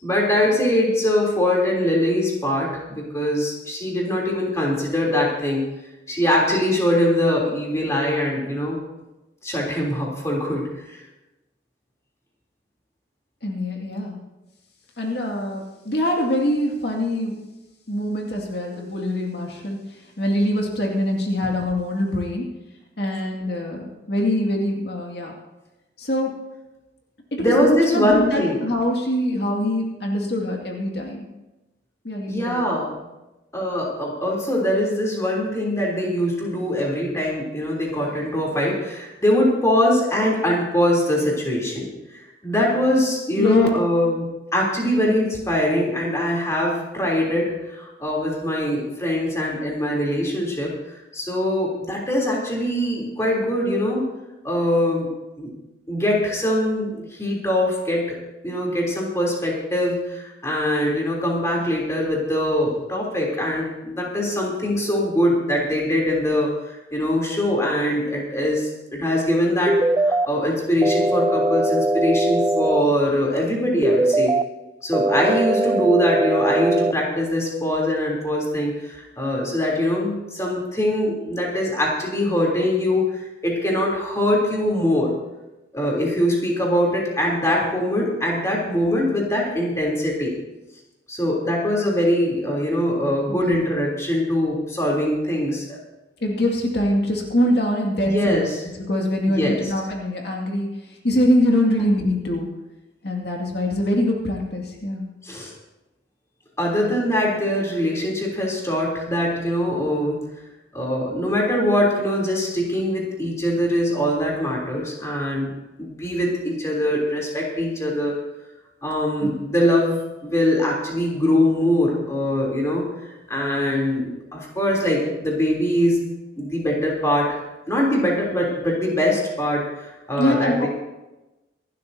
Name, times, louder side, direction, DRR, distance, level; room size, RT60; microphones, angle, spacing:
voice 1, 0.0-5.6 6.1-8.8 9.4-11.0 21.4-21.5 27.4-28.6 32.3-33.0 33.5-44.2 44.5-50.7 51.1-54.1 54.4-55.1 55.4-55.5 55.9-58.1 58.4-74.3 74.8-85.1 85.7-90.4 91.1-95.8 98.0-98.6 99.3-99.7 105.2-105.5 106.6-110.2 110.7-115.5 115.8-118.2 118.8-122.9 123.3-126.1 126.4-127.4 127.7-130.7, left 1 dB, 15° left, -3 dB, 3.3 m, -22 dB
voice 2, 13.4-14.2 15.0-17.3 17.9-19.8 20.2-22.4 23.0-25.3 26.0-26.3 27.3-31.3 32.0-32.6 43.4-43.7 93.3-93.7 96.2-98.5 98.9-100.7 101.0-102.5 103.0-105.0 130.2-130.7, left 1 dB, 60° left, -1 dB, 2.2 m, -23 dB
sound 1, 69.7-70.3 70.8-72.8 73.8-74.4 74.9-76.9, right 2 dB, 15° right, 0.3 m, -20 dB
26.0 x 12.0 x 2.8 m, 1.0 s
head